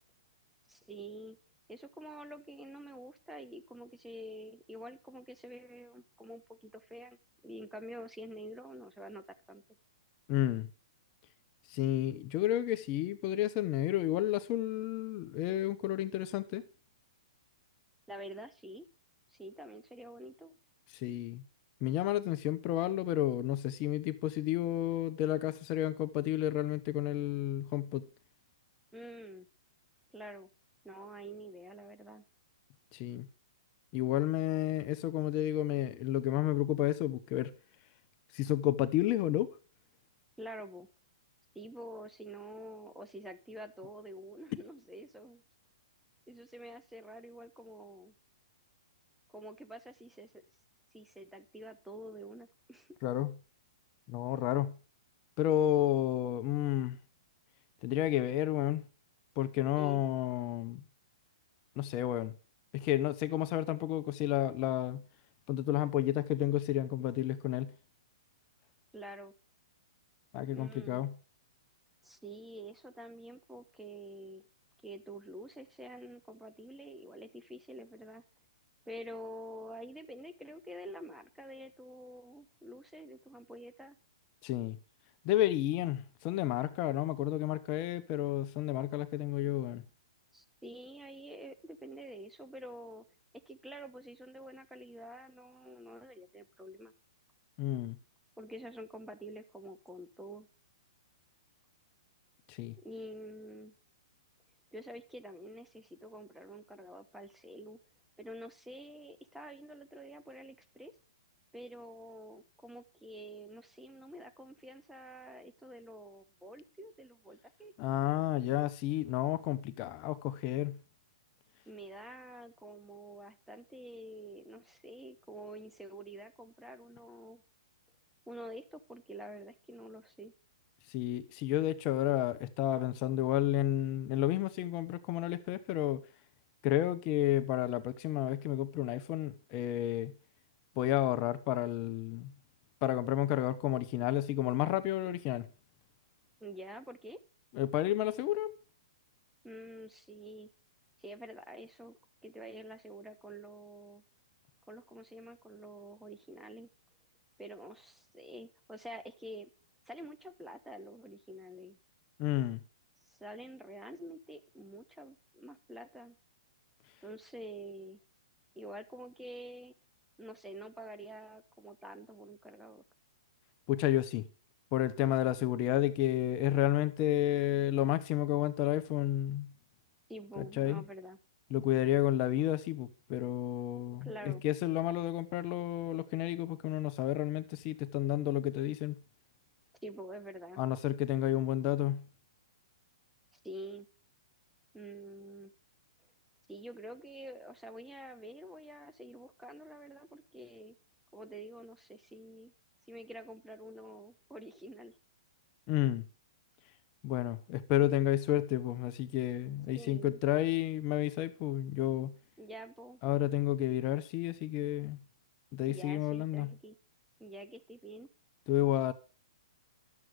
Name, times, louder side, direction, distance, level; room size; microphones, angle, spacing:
voice 1, 0.7-1.4 1.7-7.2 7.4-9.6 18.1-18.8 19.4-20.6 28.9-29.5 30.1-30.5 30.8-32.2 40.4-40.9 41.5-45.4 46.3-48.1 49.3-50.4 50.9-53.0 59.8-60.0 68.9-69.3 70.5-71.1 72.0-74.4 74.8-78.2 78.9-84.0 90.3-93.0 93.5-96.9 98.4-100.5 102.8-103.7 104.7-107.8 108.2-110.9 111.5-117.7 121.7-127.4 128.3-130.3 146.4-147.2 149.4-150.5 151.0-154.0 154.7-156.7 157.4-159.5 159.9-161.8 163.2-166.1 167.0-168.0 168.5-169.7 170.2-172.8 180.1-181.2 184.0-184.4 189.8-190.6 193.4-193.9 194.7-195.5 196.5-200.8 201.1-202.5 202.9-205.0 209.7-210.2 212.4-213.0 215.7-216.8 217.2-218.1, right 1 dB, 5° right, 1.1 m, -48 dB
voice 2, 10.3-10.7 11.7-16.6 20.9-21.4 21.8-28.1 32.9-33.3 33.9-37.5 38.3-39.6 53.0-53.3 54.1-54.8 55.4-57.0 57.8-58.8 59.4-60.8 61.8-62.3 62.7-65.0 65.5-67.7 70.3-71.1 84.4-84.8 85.2-89.8 97.6-98.0 102.5-102.7 117.8-120.8 130.9-136.0 136.6-140.1 140.8-142.3 142.8-145.5 147.5-148.5 162.2-162.6 173.7-174.3 174.7-179.5 180.4-180.8 181.5-189.0 190.6-192.0 205.7-206.0 207.0-212.1 213.0-215.0 215.5-216.5 218.5-218.9, left 13 dB, 35° left, 1.0 m, -31 dB
12.0 x 7.9 x 6.3 m
hypercardioid pair, 130°, 3 cm